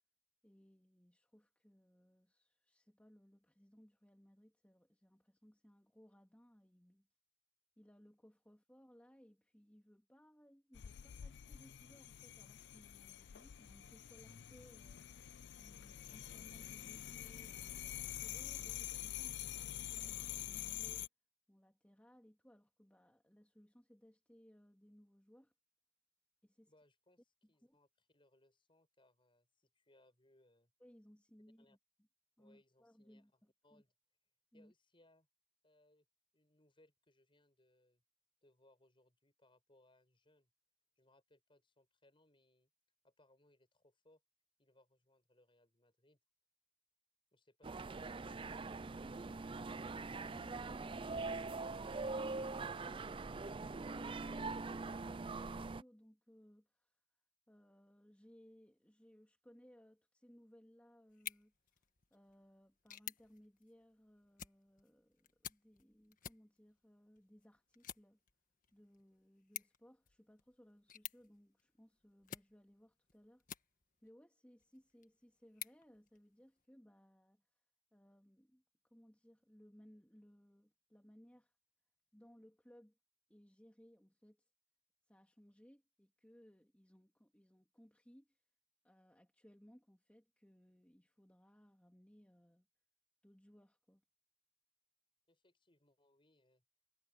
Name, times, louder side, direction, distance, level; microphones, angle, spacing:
voice 1, 0.4-7.1 7.8-21.1 21.5-25.5 26.4-26.7 27.4-27.8 30.8-32.1 32.4-33.8 34.5-34.7 55.0-57.0 57.5-68.2 68.7-73.4 74.0-77.6 77.9-81.5 82.1-83.0 83.3-84.5 85.1-88.5 88.8-92.7 93.2-94.0, equal, 10° left, 2.3 m, -65 dB
sound 1, 10.7-21.1, left 12 dB, 65° left, 0.4 m, -47 dB
voice 2, 26.7-27.2 27.5-30.7 31.6-31.8 32.4-33.2 33.6-33.9 34.5-35.3 35.6-36.1 36.3-38.0 38.4-40.5 41.0-42.7 43.0-44.2 44.6-46.2 47.3-48.7 53.7-54.9 95.3-96.6, left 1 dB, 25° left, 7.6 m, -71 dB
sound 2, 47.6-55.8, right 3 dB, 25° right, 0.5 m, -43 dB
sound 3, 61.1-74.1 74.6-76.7, left 10 dB, 45° left, 1.6 m, -54 dB
head